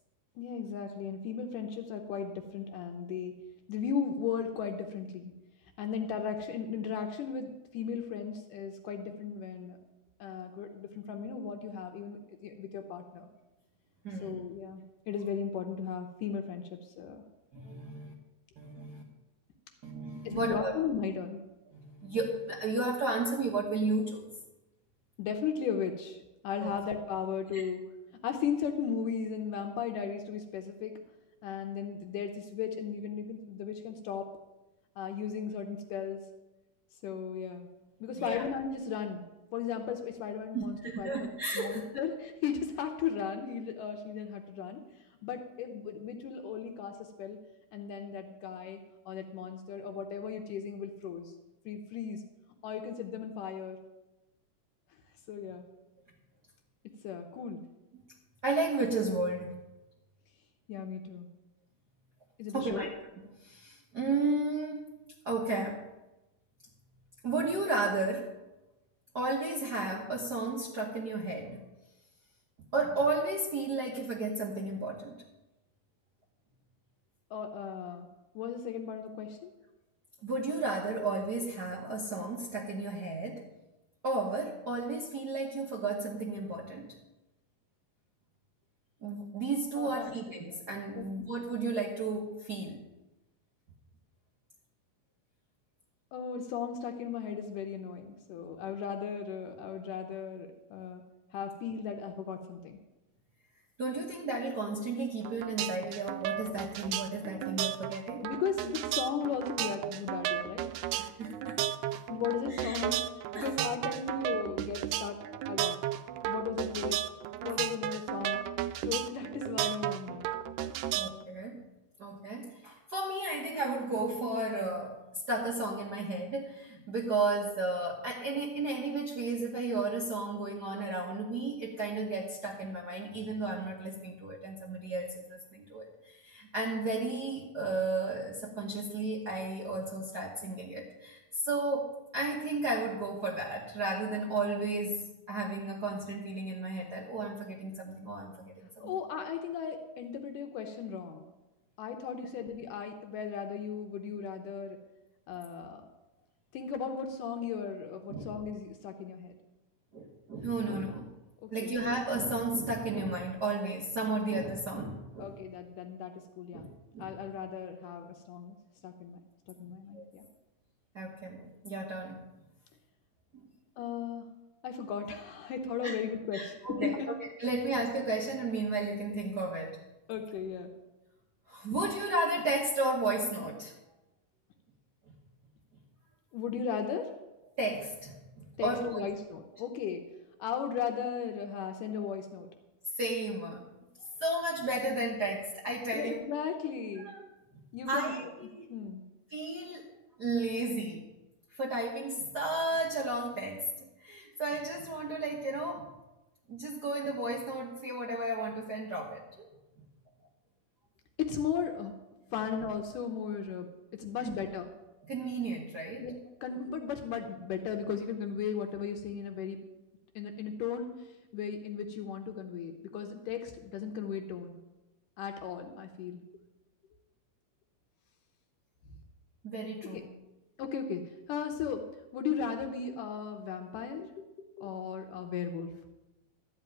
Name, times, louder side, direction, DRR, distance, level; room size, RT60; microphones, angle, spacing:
voice 1, 0.4-3.4 3.7-5.4 5.8-9.8 10.2-13.3 14.2-17.2 20.3-21.4 25.2-27.9 28.2-30.9 31.4-34.3 35.0-36.3 37.0-37.7 38.0-39.2 39.5-41.3 41.5-44.8 45.2-47.4 47.7-48.8 49.1-51.3 51.7-52.2 52.6-53.8 55.3-55.7 57.0-57.6 60.7-61.3 62.4-62.9 77.3-78.1 78.4-79.5 89.8-90.2 91.0-91.1 96.1-101.0 101.3-102.8 108.2-110.8 112.1-113.0 113.4-115.8 116.3-117.1 117.4-118.5 118.8-120.3 148.8-151.2 151.8-154.8 155.3-155.8 156.5-159.3 161.4-161.7 165.2-166.7 167.0-168.6 168.8-169.2 169.5-170.3 173.8-174.3 174.6-177.1 180.1-180.8 186.3-187.1 188.6-190.1 190.4-192.5 195.9-197.1 197.7-198.3 198.7-199.1 211.2-211.9 212.3-214.7 216.0-216.2 216.4-219.6 220.2-224.6 225.2-226.2 229.9-230.0 230.6-231.8 232.1-234.1 234.5-235.7, left 7 dB, 80° left, 5 dB, 2.4 m, -36 dB
voice 2, 14.0-14.4 17.5-18.1 18.6-19.0 19.8-20.7 21.7-24.3 26.6-26.8 27.5-27.6 38.2-38.5 40.5-41.8 58.4-59.6 62.5-62.9 63.4-65.0 65.2-65.9 67.2-68.3 69.1-71.6 72.7-75.1 80.2-83.4 84.0-86.9 89.0-92.8 103.8-108.2 111.0-111.6 112.5-112.9 113.3-113.5 120.9-121.6 122.0-125.0 125.3-148.9 158.1-158.3 159.9-161.0 161.5-165.3 166.5-166.7 166.9-167.1 169.9-170.1 170.9-172.2 175.8-175.9 176.3-177.0 177.4-179.8 181.5-183.7 187.6-189.1 192.9-193.7 194.2-196.2 197.0-197.2 197.9-198.6 199.3-199.9 200.2-201.1 201.5-205.9 206.5-209.5 214.2-214.3 215.1-216.1 229.4-230.1, right 2 dB, 60° right, -2 dB, 1.0 m, -33 dB
sound 1, 105.2-121.2, right 12 dB, 80° right, 1.9 m, -34 dB
13.0 x 5.3 x 9.2 m, 1.0 s
omnidirectional pair, 3.7 m